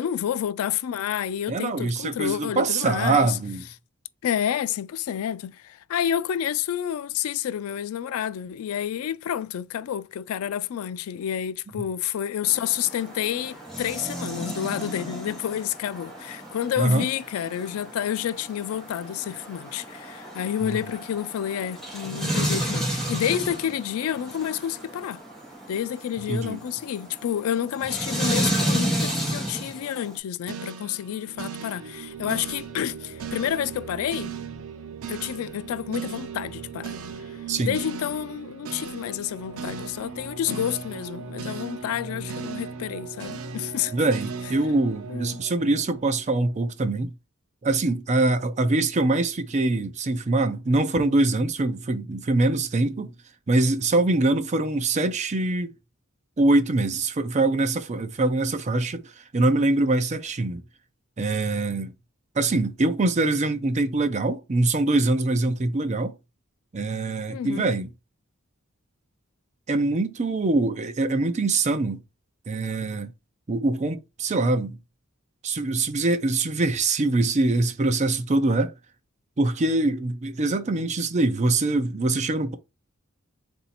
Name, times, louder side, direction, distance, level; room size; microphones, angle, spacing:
voice 1, 0.0-3.4 4.2-25.2 25.7-34.3 35.1-37.0 37.6-43.9 45.1-45.4 67.3-67.7, left 10 dB, 80° left, 0.3 m, -29 dB
voice 2, 1.5-3.6 16.8-17.1 20.6-20.8 26.3-26.6 37.5-37.8 43.9-47.1 47.6-53.1 53.5-55.7 56.4-60.6 61.2-61.9 62.4-66.1 66.7-67.9 69.7-72.0 72.5-73.1 73.5-74.8 75.4-78.7 79.4-82.6, right 2 dB, 35° right, 0.5 m, -23 dB
sound 1, 12.4-30.1, right 1 dB, 5° left, 1.6 m, -32 dB
sound 2, 30.5-46.8, right 5 dB, 80° right, 0.6 m, -37 dB
4.0 x 2.7 x 4.2 m
head